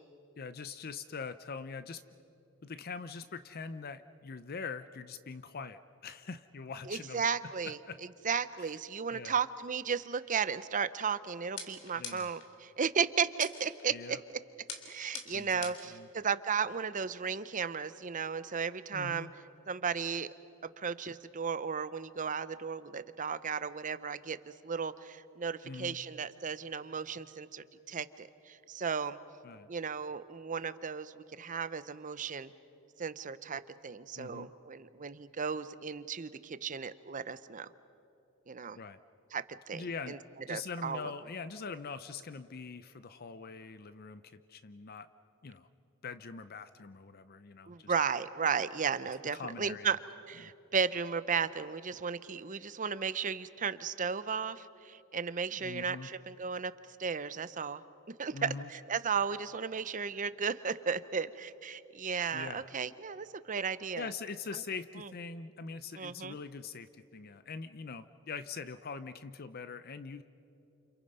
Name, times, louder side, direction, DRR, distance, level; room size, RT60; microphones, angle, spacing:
voice 1, 0.4-2.0 2.6-8.0 8.6-8.7 9.1-9.4 11.9-12.3 13.9-14.2 15.3-16.1 18.9-19.3 25.6-26.0 29.4-29.7 34.2-34.5 38.7-39.0 39.7-40.2 40.5-45.1 45.4-45.7 46.0-47.9 49.3-50.0 50.4-50.5 55.5-56.1 58.3-58.7 62.3-62.7 64.0-70.2, left 5 dB, 45° left, 13 dB, 0.6 m, -43 dB
voice 2, 6.9-7.8 8.2-14.2 14.8-19.3 19.7-20.3 20.6-29.2 29.7-32.5 33.0-37.7 38.5-38.8 39.3-40.2 40.5-41.0 47.7-50.0 50.3-56.7 57.0-57.8 58.2-64.1 65.0-65.1 66.0-66.4, right 6 dB, 35° right, 14 dB, 0.7 m, -35 dB
sound 1, 11.6-12.5 13.4-13.8 14.7-16.0, left 5 dB, 90° left, 3.4 m, -43 dB
29.5 x 28.5 x 5.5 m, 2.8 s
head